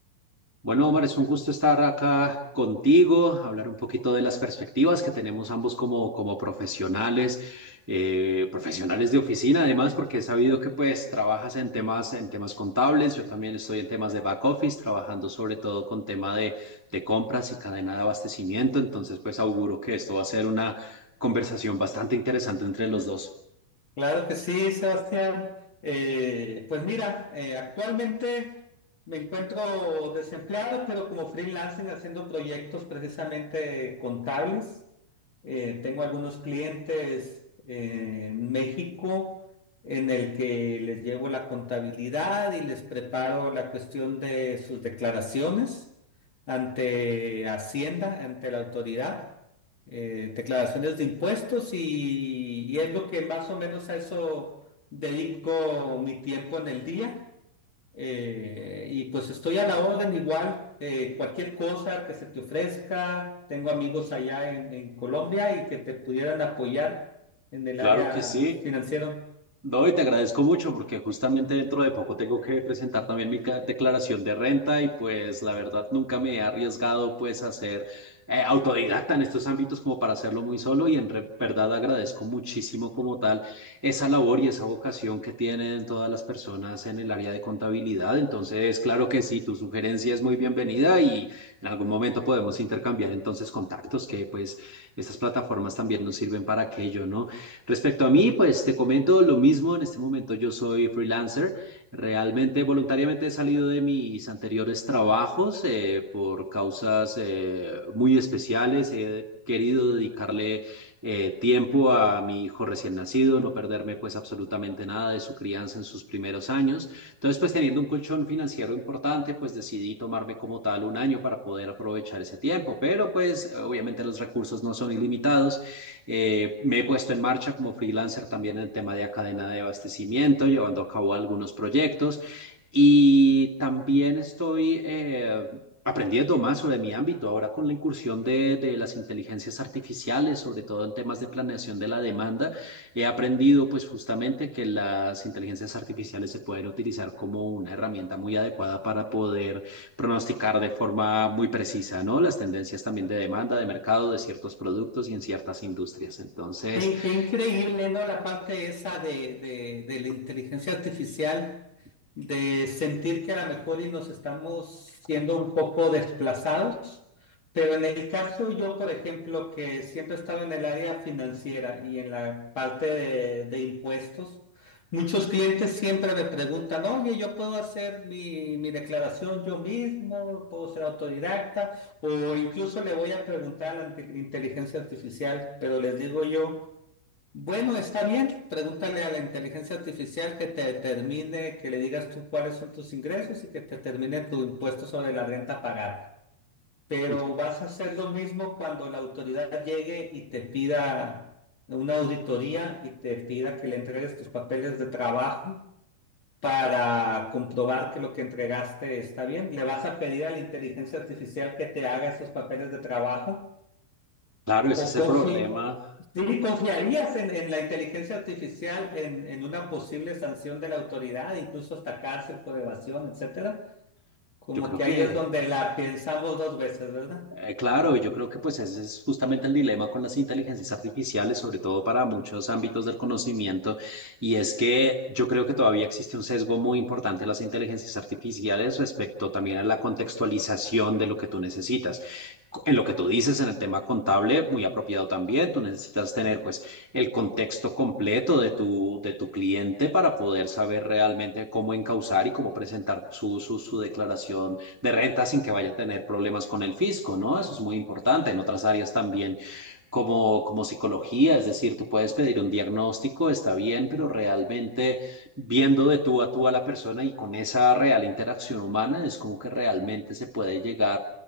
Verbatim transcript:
Bueno, Omar, es un gusto estar acá contigo, hablar un poquito de las perspectivas que tenemos ambos como, como profesionales, eh, profesionales de oficina, además, porque he sabido que pues trabajas en temas, en temas contables, yo también estoy en temas de back office, trabajando sobre todo con tema de, de compras y cadena de abastecimiento, entonces pues auguro que esto va a ser una conversación bastante interesante entre los dos. Claro que sí, Sebastián. Eh, pues mira, eh, actualmente me encuentro desempleado, pero como freelancing haciendo proyectos precisamente contables. Eh, tengo algunos clientes en México en el que les llevo la contabilidad y les preparo la cuestión de sus declaraciones ante Hacienda, ante la autoridad, eh, declaraciones de impuestos y, y es lo que más o menos a eso dedico mi tiempo en el día. Eh, y pues estoy a la orden igual, eh, cualquier cosa que se te ofrezca. Tengo amigos allá en, en Colombia y que te pudieran apoyar en el Claro que área sí. financiero. No, y te agradezco mucho porque justamente dentro de poco tengo que presentar también mi ca- declaración de renta y pues la verdad nunca me he arriesgado pues a ser eh, autodidacta en estos ámbitos como para hacerlo muy solo y en re- verdad agradezco muchísimo como tal esa labor y esa vocación que tienen todas las personas en el área de contabilidad. Entonces, claro que sí, tu sugerencia es muy bienvenida y en algún momento podemos intercambiar entonces contactos que pues estas plataformas también nos sirven para aquello, ¿no? Respecto a mí, pues te comento lo mismo. En este momento yo soy freelancer. Realmente, voluntariamente he salido de mis anteriores trabajos eh, por causas eh, muy especiales. He querido dedicarle eh, tiempo a mi hijo recién nacido, no perderme pues absolutamente nada de su crianza en sus primeros años. Entonces, pues teniendo un colchón financiero importante, pues decidí tomarme como tal un año para poder aprovechar ese tiempo. Pero pues obviamente los recursos no son ilimitados. Eh, me he puesto en marcha como freelancer también en el tema de cadena de abastecimiento, llevando a cabo algunos proyectos y también estoy eh, aprendiendo más sobre mi ámbito ahora con la incursión de, de las inteligencias artificiales, sobre todo en temas de planeación de la demanda. He aprendido pues justamente que las inteligencias artificiales se pueden utilizar como una herramienta muy adecuada para poder pronosticar de forma muy precisa, ¿no? Las tendencias también de demanda, de mercado, de ciertos productos y en ciertas industrias. Entonces, Qué, qué increíble, ¿no? La parte esa de, de, de la inteligencia artificial, de sentir que a lo mejor y nos estamos siendo un poco desplazados, pero en el caso yo, por ejemplo, que siempre he estado en el área financiera y en la parte de, de impuestos, muchos clientes siempre me preguntan, oye, yo puedo hacer mi, mi declaración yo mismo, puedo ser autodidacta, o incluso le voy a preguntar a la inte- inteligencia artificial, pero les digo yo, bueno, está bien, pregúntale a la inteligencia artificial que te determine, que le digas tú cuáles son tus ingresos y que te determine tu impuesto sobre la renta pagada. Pero vas a hacer lo mismo cuando la autoridad llegue y te pida una auditoría y te pida que le entregues tus papeles de trabajo para comprobar que lo que entregaste está bien. Le vas a pedir a la inteligencia artificial que te haga esos papeles de trabajo. claro, ese O es el confi- problema. sí, ¿confiarías en, en la inteligencia artificial en, en una posible sanción de la autoridad, incluso hasta cárcel por evasión, etcétera? Yo Como creo que ahí es que donde la pensamos dos veces, ¿verdad? Eh, claro, yo creo que pues ese es justamente el dilema con las inteligencias artificiales, sobre todo para muchos ámbitos del conocimiento, y es que yo creo que todavía existe un sesgo muy importante en las inteligencias artificiales respecto también a la contextualización de lo que tú necesitas. En lo que tú dices en el tema contable, muy apropiado también, tú necesitas tener pues el contexto completo de tu, de tu cliente para poder saber realmente cómo encauzar y cómo presentar su, su, su declaración de renta sin que vaya a tener problemas con el fisco, ¿no? Eso es muy importante. En otras áreas también, como, como psicología, es decir, tú puedes pedir un diagnóstico, está bien, pero realmente viendo de tú a tú a la persona y con esa real interacción humana es como que realmente se puede llegar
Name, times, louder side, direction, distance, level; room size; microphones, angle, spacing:
voice 1, 0.6-23.3 67.8-68.5 69.6-135.5 135.8-157.2 197.1-197.2 214.5-215.7 224.5-225.2 227.3-271.0, left 1 dB, 5° right, 1.5 m, -26 dB
voice 2, 24.0-28.6 29.1-34.7 35.4-37.4 37.6-39.4 39.8-45.9 46.5-49.3 49.9-54.5 54.9-57.3 57.9-67.0 67.5-69.3 156.8-161.6 162.2-167.0 167.5-186.7 187.3-196.1 196.9-201.3 201.7-205.7 206.4-213.5 214.8-215.6 216.1-223.7 224.5-227.4, left 3 dB, 45° left, 2.1 m, -30 dB
28.0 x 27.5 x 4.7 m
omnidirectional pair, 4.3 m